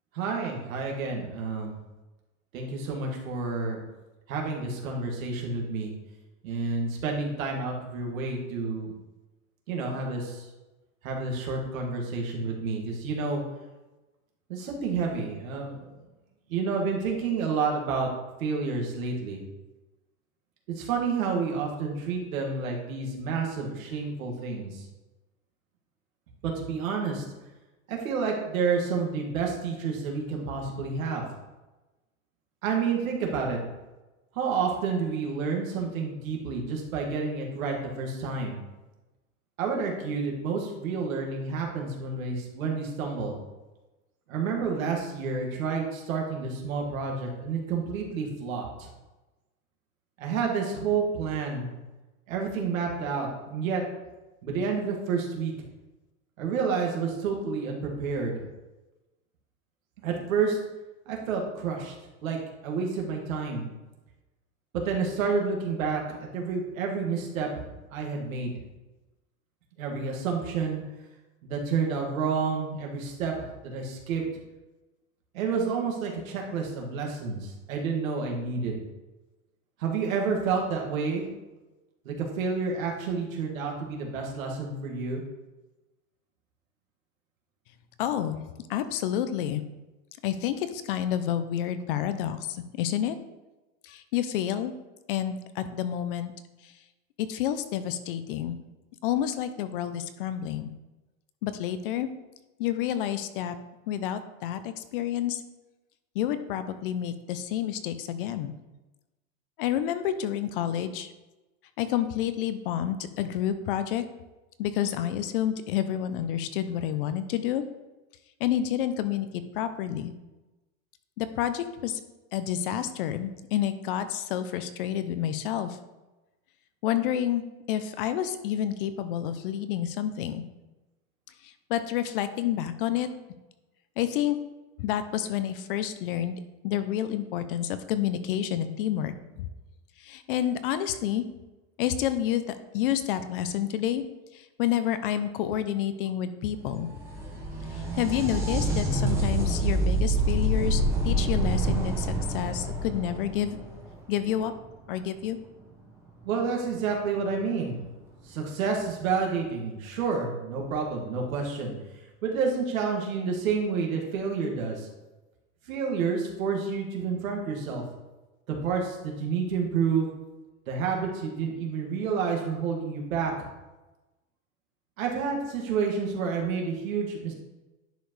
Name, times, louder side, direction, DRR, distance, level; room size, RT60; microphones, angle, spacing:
voice 1, 0.1-1.7 2.5-3.8 4.3-5.9 6.4-8.9 9.7-10.4 11.0-13.4 14.5-15.9 16.5-18.1 18.4-19.4 20.7-24.8 26.4-27.3 27.9-31.2 32.6-33.6 34.4-38.5 39.6-43.3 44.3-48.9 50.2-51.7 52.3-53.8 54.4-55.5 56.4-58.3 60.0-60.6 61.1-61.9 62.2-62.4 62.6-63.7 64.7-67.5 67.9-68.5 69.8-70.8 71.4-74.2 75.3-78.8 79.8-81.3 82.1-85.2 156.2-157.8 158.3-161.7 162.2-164.9 165.7-167.8 168.5-170.1 170.7-173.3 175.0-177.3, right 5 dB, 75° right, 0 dB, 2.0 m, -29 dB
voice 2, 88.0-88.4 88.7-89.6 90.2-93.1 93.8-94.7 95.1-96.3 97.3-98.6 99.0-100.7 101.4-102.1 102.6-103.5 103.9-105.4 106.2-108.5 109.6-111.1 111.8-114.0 114.6-117.6 118.4-119.3 119.5-120.1 121.2-122.0 122.3-125.8 126.8-127.4 127.7-130.4 131.7-133.1 134.0-134.4 134.8-136.4 136.6-139.1 140.0-141.3 141.8-144.0 144.6-146.9 148.0-152.1 152.3-153.6 154.1-154.5 154.9-155.4, left 10 dB, 40° left, 11 dB, 0.5 m, -29 dB
sound 1, 146.7-154.3 157.7-157.8 158.8-158.9, right 1 dB, 5° right, 1.2 m, -27 dB
10.5 x 5.0 x 3.2 m, 1.1 s
supercardioid pair, 155°, 41 cm